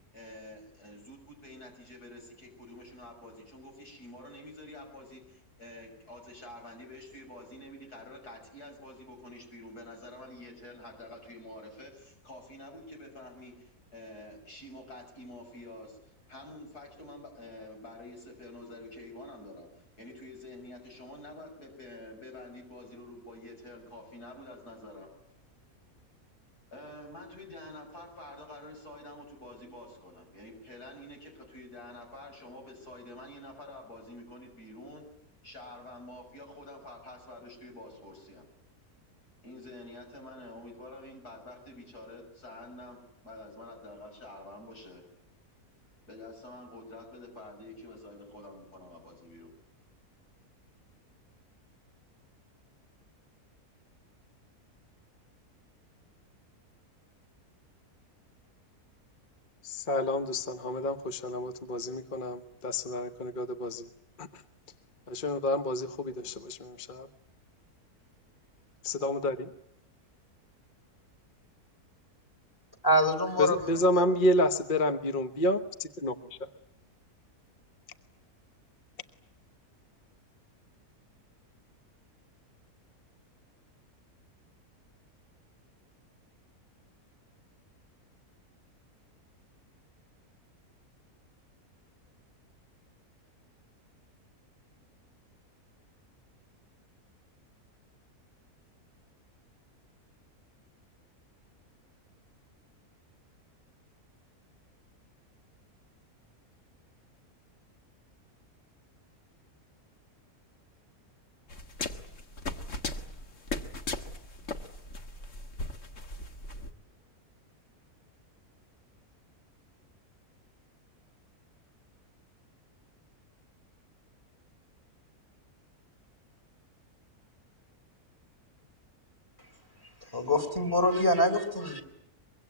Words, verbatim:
زود بود به این نتیجه برسی که کدومشون رو بازی، چون گفتی شیما رو نمیذاری از بازی، آز شهروندی بهش توی بازی نمیدی، قرار قطعی از بازی بکنیش بیرون. به نظر من یه ترن حداقل توی معارفه کافی نبود که بفهمی شیما قطعی مافیاست. همون فکت رو من برای سپهر نوذری و کیوان هم دارم، یعنی توی ذهنیت شما نباید ببندید بازی رو با یه ترن، کافی نبود از نظرم. من توی ده نفر فردا قرار سایدم رو تو بازی باز کنم، یعنی پلن اینه که توی ده نفر شما به ساید من یه نفر رو بازی میکنید بیرون، شهروند مافیا خودم پس برداشت توی بازپرسی هم. این ذهنیت منه. امیدوارم این بدبخت بیچاره سهندم بعد از من حداقل شهروند باشه، به دست من قدرت بده فردا یکی به ساید خودم میکنم و بازی بیرون. سلام دوستان، حامدم، خوشحالم با تو بازی میکنم. دست در نکنه گاد بازی. بچه‌ها امیدوارم بازی خوبی داشته باشیم امشب. صدامو داری؟ بذار بذار من یه لحظه برم بیرون بیام سیت نه میشه. گفتیم برو بیا، نگفتیم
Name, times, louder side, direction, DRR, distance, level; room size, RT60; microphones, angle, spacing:
voice 1, 0.1-16.0 16.3-19.7 20.0-25.1 26.7-35.1 35.4-38.4 39.4-45.0 46.1-49.5, left 1 dB, 80° left, 3 dB, 7.2 m, -48 dB
voice 2, 59.6-63.9 64.2-64.4 65.1-67.1 68.9-69.5 73.4-76.5, left 1 dB, 35° left, 10 dB, 1.2 m, -30 dB
voice 3, 72.8-74.0 130.1-131.8, left 1 dB, 15° left, 5 dB, 3.5 m, -26 dB
sound 1, 111.5-116.7, left 2 dB, 50° left, 2.0 m, -38 dB
24.0 x 23.5 x 9.6 m, 0.77 s
omnidirectional pair, 1.6 m